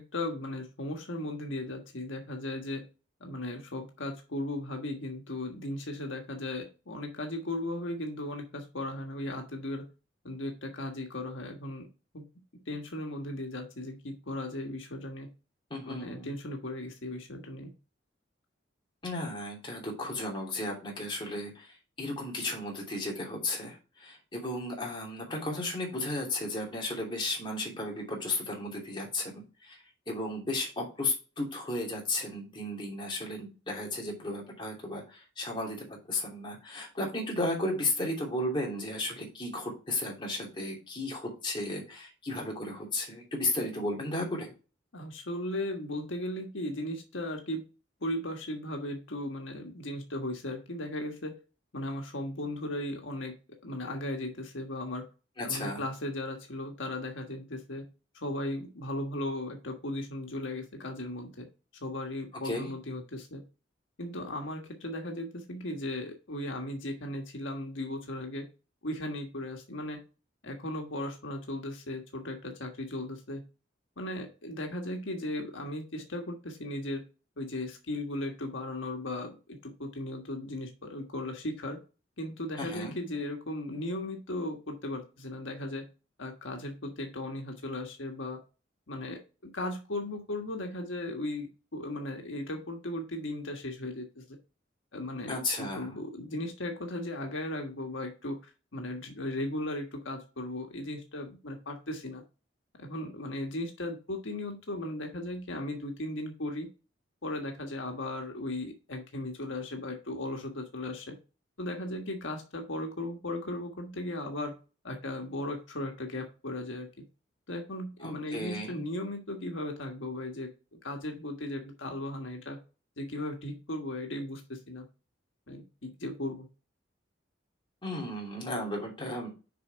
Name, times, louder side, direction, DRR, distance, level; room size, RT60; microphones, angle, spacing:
voice 1, 0.0-2.8 3.2-9.8 10.2-11.9 12.1-12.2 12.7-15.3 15.8-17.7 44.9-47.6 48.0-51.3 51.7-53.3 53.6-55.0 55.4-57.8 58.1-61.5 61.8-63.4 64.0-68.4 68.8-70.0 70.4-73.4 74.0-77.0 77.4-81.8 82.2-85.8 86.2-88.4 88.9-94.4 94.9-102.2 102.8-106.7 107.2-111.2 111.6-114.5 114.8-116.9 117.5-122.6 123.0-124.8 125.5-126.5, left 1 dB, 90° left, 3 dB, 1.4 m, -37 dB
voice 2, 15.7-16.3 19.0-29.8 30.1-44.5 55.4-55.8 62.4-62.7 82.6-82.9 95.3-96.0 118.0-118.8 127.8-129.3, left 2 dB, 25° left, -2 dB, 2.9 m, -34 dB
6.8 x 4.9 x 4.5 m, 0.32 s
head